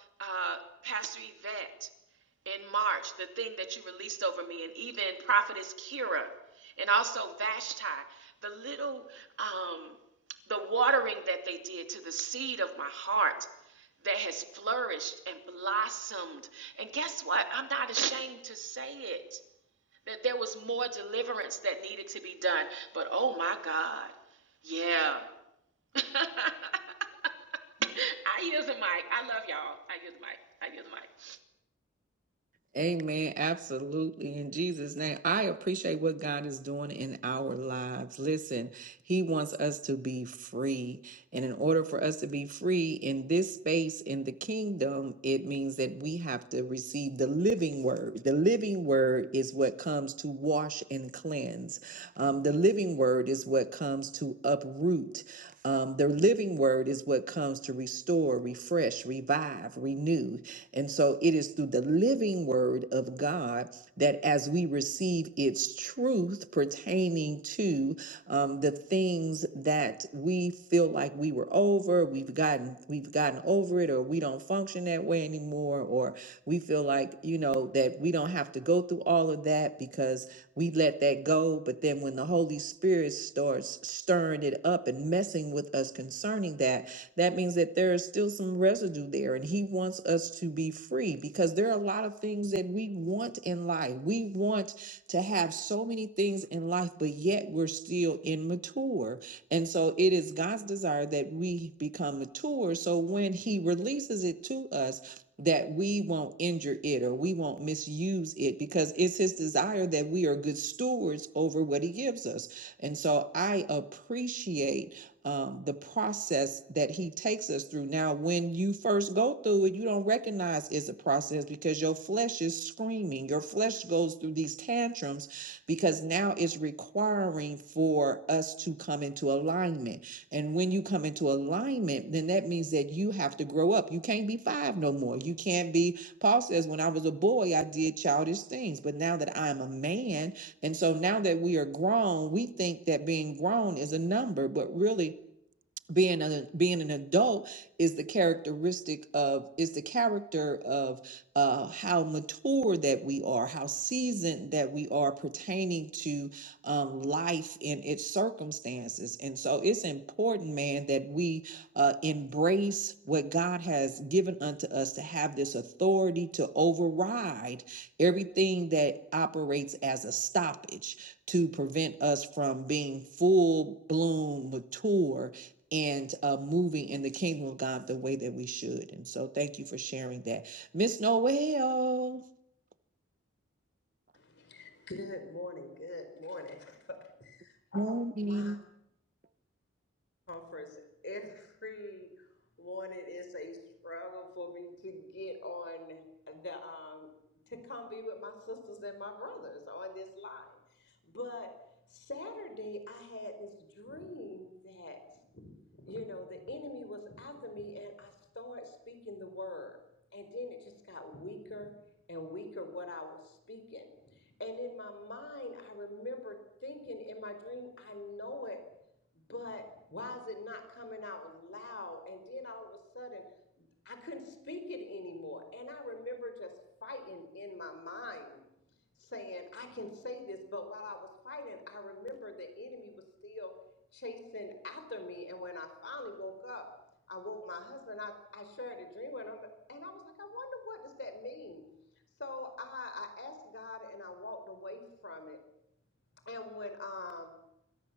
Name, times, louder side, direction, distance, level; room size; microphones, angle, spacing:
voice 1, 0.2-1.9 2.5-6.3 6.6-10.0 10.5-13.3 13.8-19.4 20.1-24.1 24.6-25.3 25.9-26.7 27.8-31.4, right 4 dB, 70° right, 2.8 m, -33 dB
voice 2, 32.7-63.7 64.0-145.1 145.9-182.2 187.7-188.6, right 3 dB, 40° right, 0.9 m, -30 dB
voice 3, 184.1-188.6 190.3-192.3 192.6-196.0 196.3-197.1 197.5-201.5 201.9-209.8 210.1-211.7 212.1-218.6 219.1-223.2 223.6-226.5 226.8-228.4 229.0-233.5 233.9-236.6 237.1-241.6 242.2-245.4 246.3-247.3, left 2 dB, 60° left, 4.5 m, -43 dB
27.0 x 25.0 x 7.3 m
head